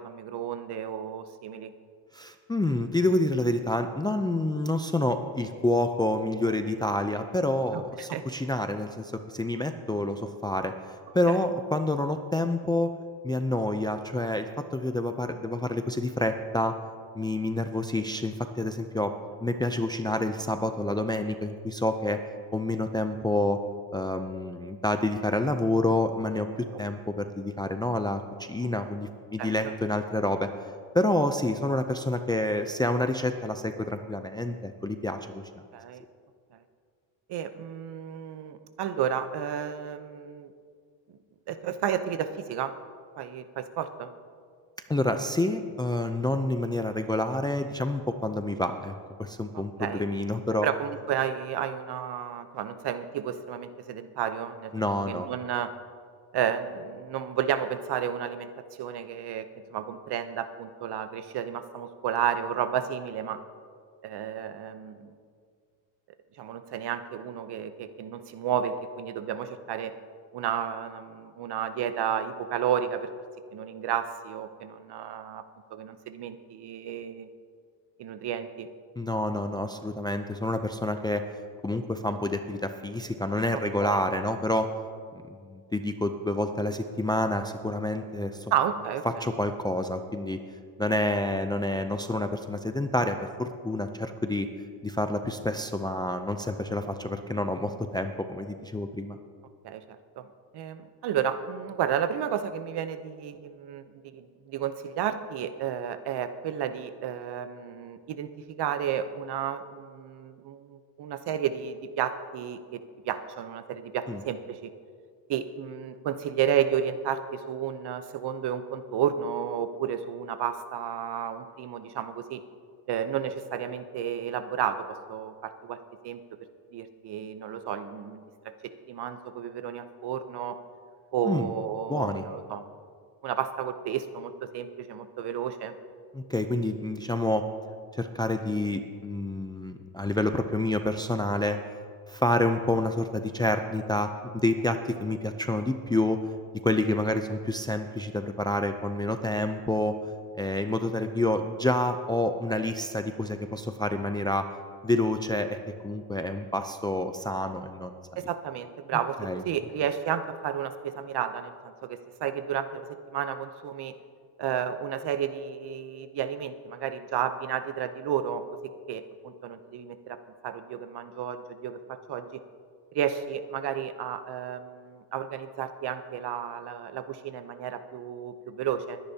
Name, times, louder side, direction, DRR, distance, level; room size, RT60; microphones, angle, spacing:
voice 1, 0.0-1.7 7.7-7.8 8.1-8.2 11.3-11.4 28.6-28.7 29.4-29.7 35.7-36.0 37.3-40.5 41.5-42.8 43.2-44.1 49.5-50.0 50.6-54.7 55.1-55.7 56.3-58.5 58.8-63.4 64.0-65.1 66.4-69.9 70.3-73.1 73.5-75.4 75.7-77.3 78.0-78.7 83.5-84.0 88.5-89.3 99.6-100.3 100.5-112.8 113.0-114.7 115.3-122.4 122.9-125.8 126.0-126.2 126.7-128.5 128.9-130.6 131.1-132.6 133.2-135.7 158.2-163.9 164.4-170.2 170.4-172.4 172.9-179.0, right 9 dB, 55° right, 11 dB, 0.8 m, -32 dB
voice 2, 2.1-10.7 11.1-12.9 13.2-16.7 17.1-19.1 19.4-22.2 22.5-23.6 23.9-30.5 30.9-35.4 44.9-48.9 49.2-50.7 54.7-55.3 79.0-81.2 81.6-84.7 85.3-88.5 89.0-90.4 90.8-94.5 94.8-99.2 114.1-114.2 131.2-131.5 131.9-132.2 136.1-137.4 137.9-141.6 142.1-146.2 146.6-150.0 150.3-154.5 154.8-155.6 155.8-158.0 159.2-159.4, left 1 dB, 10° left, 7 dB, 0.4 m, -28 dB
21.5 x 10.5 x 2.8 m, 2.1 s
cardioid pair, 110°, 47 cm